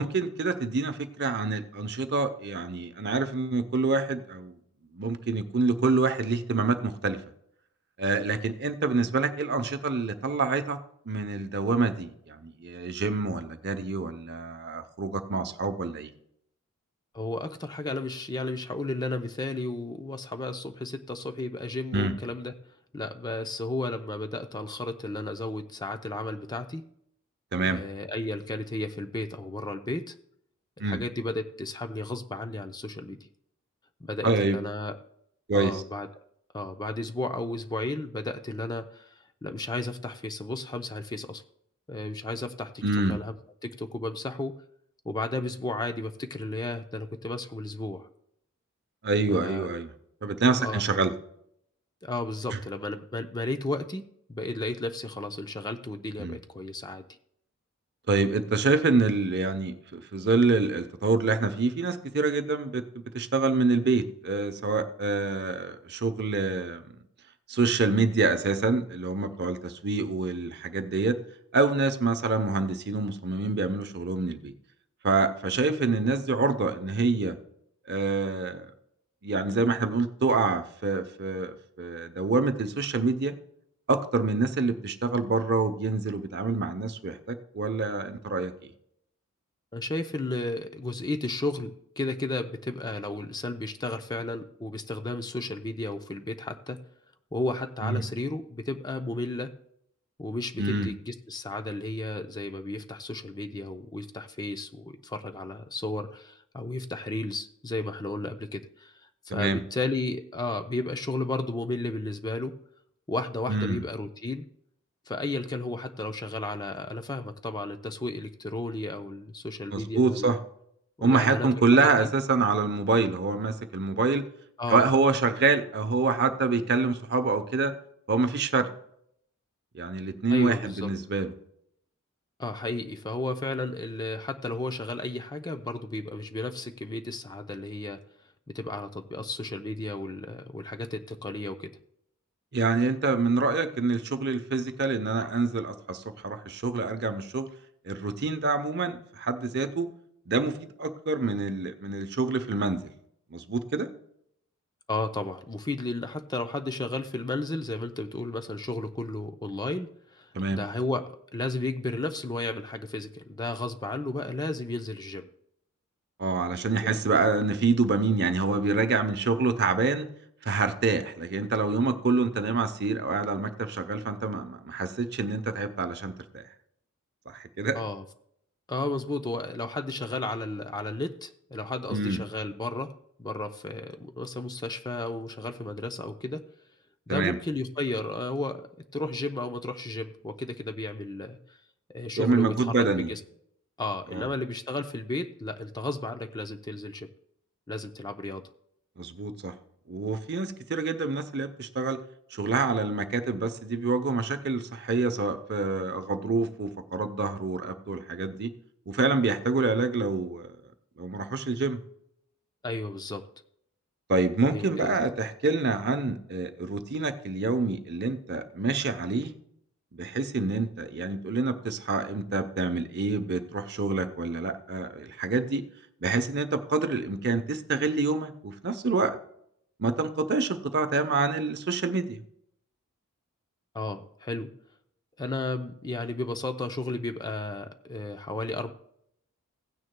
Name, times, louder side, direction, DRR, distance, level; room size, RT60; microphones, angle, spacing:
voice 1, 0.0-4.6 4.9-7.2 8.0-10.8 11.1-16.1 21.9-22.1 27.5-27.8 30.8-31.0 34.2-34.6 35.5-35.7 42.8-43.2 49.0-49.9 50.2-51.1 52.5-52.6 56.2-56.4 58.1-66.8 67.5-71.1 71.5-74.5 75.0-77.4 77.9-78.7 79.2-83.3 83.9-88.7 97.8-98.0 100.6-100.9 109.3-109.6 113.5-113.8 119.7-120.4 121.0-124.2 124.7-127.7 128.1-128.7 129.7-131.3 142.5-147.5 147.8-149.9 150.3-152.9 153.3-153.9 160.3-160.6 166.2-170.1 170.4-176.4 177.3-177.8 181.9-182.2 187.1-187.4 192.2-193.1 194.1-194.3 199.0-199.5 199.9-202.0 202.3-208.5 208.9-210.5 211.0-211.8 214.1-219.3 219.9-225.6 226.0-229.2 229.8-232.2, right 3 dB, 50° right, 9 dB, 0.7 m, -26 dB
voice 2, 17.1-22.5 22.9-26.8 27.6-30.1 30.8-33.2 34.0-35.0 35.5-36.1 36.5-39.1 39.4-41.4 41.9-42.8 43.1-43.3 43.6-44.5 45.0-48.1 49.3-49.7 50.6-51.0 52.0-54.0 54.3-57.0 89.7-96.8 97.3-99.5 100.2-108.9 109.3-112.5 113.1-114.4 115.1-120.3 121.0-121.5 121.8-122.1 124.6-124.9 130.3-130.9 132.4-138.0 138.5-141.7 154.9-165.3 166.8-167.0 177.7-178.0 178.7-182.9 183.2-186.4 187.1-191.4 191.9-193.2 193.8-197.1 197.7-198.4 212.6-213.2 214.4-215.0 233.7-234.5 235.2-238.7, left 2 dB, 20° left, 7 dB, 0.6 m, -33 dB
16.0 x 9.5 x 2.2 m, 0.71 s
head